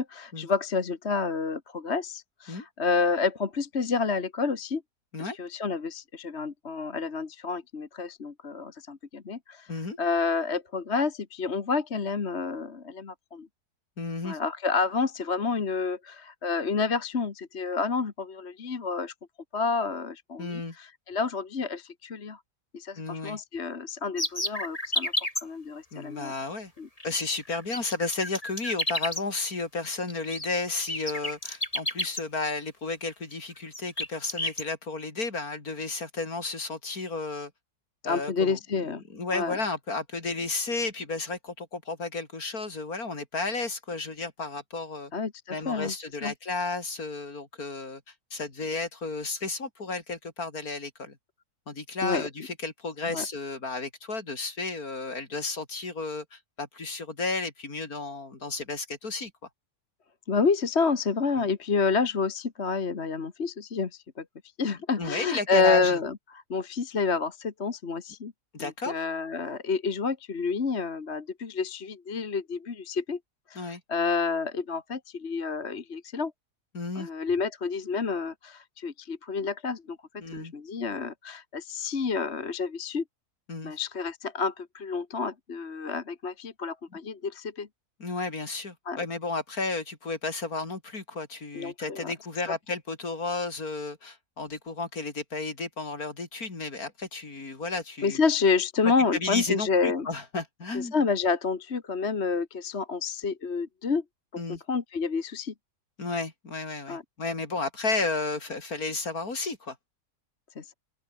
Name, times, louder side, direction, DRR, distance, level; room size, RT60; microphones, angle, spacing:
voice 1, 0.0-4.8 5.2-9.7 10.0-13.5 14.2-19.1 19.5-22.4 22.7-26.3 26.8-26.9 38.0-39.0 39.3-39.6 45.1-45.9 46.2-46.3 52.0-52.3 53.1-53.3 60.3-64.3 64.6-68.3 68.6-73.2 73.5-76.3 77.0-80.0 80.3-83.0 83.6-87.7 88.9-89.0 91.5-92.1 92.5-92.6 98.0-100.1 100.7-104.0 104.7-105.5 106.9-107.0 110.6-110.7, left 4 dB, 45° left, 1.8 m, -29 dB
voice 2, 14.0-14.4 20.4-20.8 23.0-23.4 25.9-26.7 27.0-37.5 38.0-38.6 39.1-45.1 45.5-48.0 48.3-51.2 51.7-59.3 61.4-61.5 65.0-66.0 68.5-69.0 73.6-73.8 76.7-77.1 80.2-80.5 83.5-83.8 88.0-98.2 99.1-101.0 104.4-104.6 106.0-109.8, left 3 dB, 65° left, 4.2 m, -33 dB
sound 1, 24.2-25.4 27.0-27.2 27.5-29.2 30.1-30.5 30.8-32.2 33.1-33.3 33.7-34.6, left 1 dB, 20° left, 5.4 m, -30 dB
open air
omnidirectional pair, 1.7 m